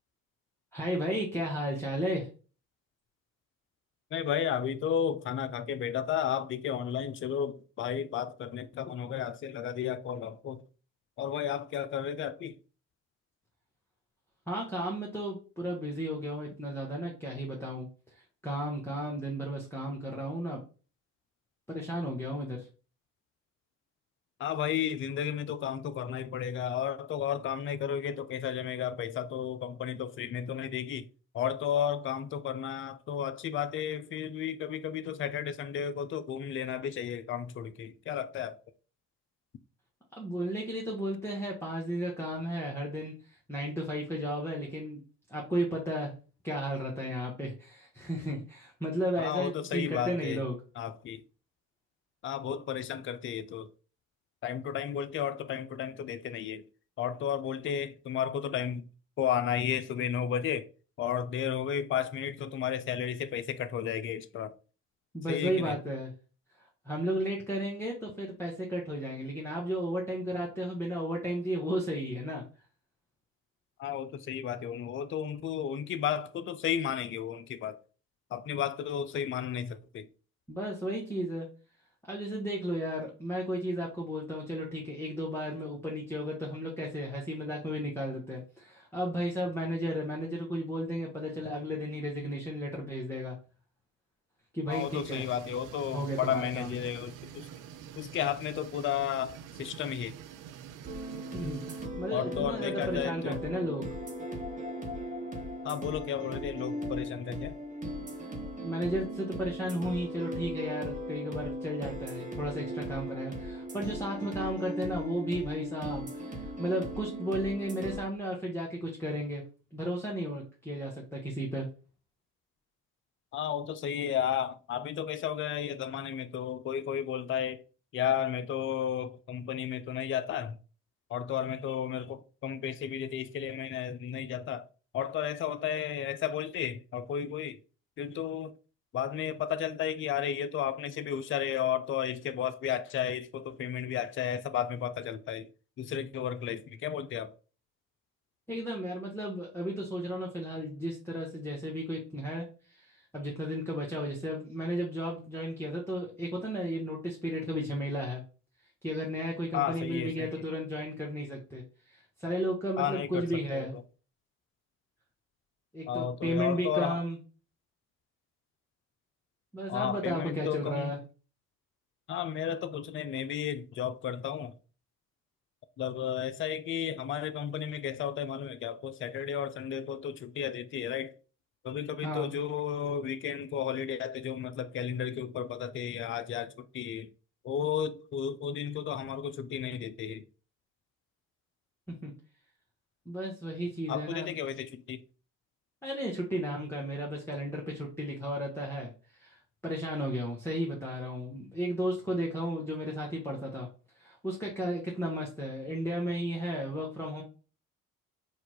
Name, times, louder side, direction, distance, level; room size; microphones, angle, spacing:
voice 1, 0.7-2.3 14.5-17.9 18.4-20.6 21.7-22.6 40.1-43.1 43.5-45.0 45.3-46.1 46.4-50.6 65.1-66.1 66.8-72.4 80.5-81.5 82.1-93.3 94.5-95.2 95.9-96.7 101.3-103.9 108.6-119.4 119.7-121.7 148.5-152.5 152.7-158.2 158.8-163.7 165.7-167.2 169.5-171.0 182.0-182.3 191.9-192.1 193.1-194.3 195.8-203.7 204.0-207.2, equal, 5° left, 1.1 m, -34 dB
voice 2, 4.1-10.6 11.2-12.6 24.4-31.1 31.3-38.6 49.2-50.4 50.8-51.2 52.2-53.7 54.4-56.6 57.0-58.9 59.2-60.7 61.0-64.5 65.3-65.8 73.8-77.8 78.3-80.1 94.7-97.5 98.0-100.2 102.1-103.4 105.6-107.6 123.3-127.6 127.9-130.6 131.1-134.7 134.9-137.6 138.0-138.5 138.9-145.5 145.8-147.3 159.5-160.4 162.8-163.8 165.9-167.0 169.7-171.0 172.1-174.5 175.8-181.1 181.6-187.1 187.4-190.2 193.9-195.0, left 9 dB, 30° left, 0.4 m, -33 dB
sound 1, 94.7-101.9, right 9 dB, 50° right, 0.6 m, -47 dB
sound 2, 100.8-118.0, equal, 20° right, 1.2 m, -38 dB
4.3 x 2.4 x 4.1 m
hypercardioid pair, 50°, 41 cm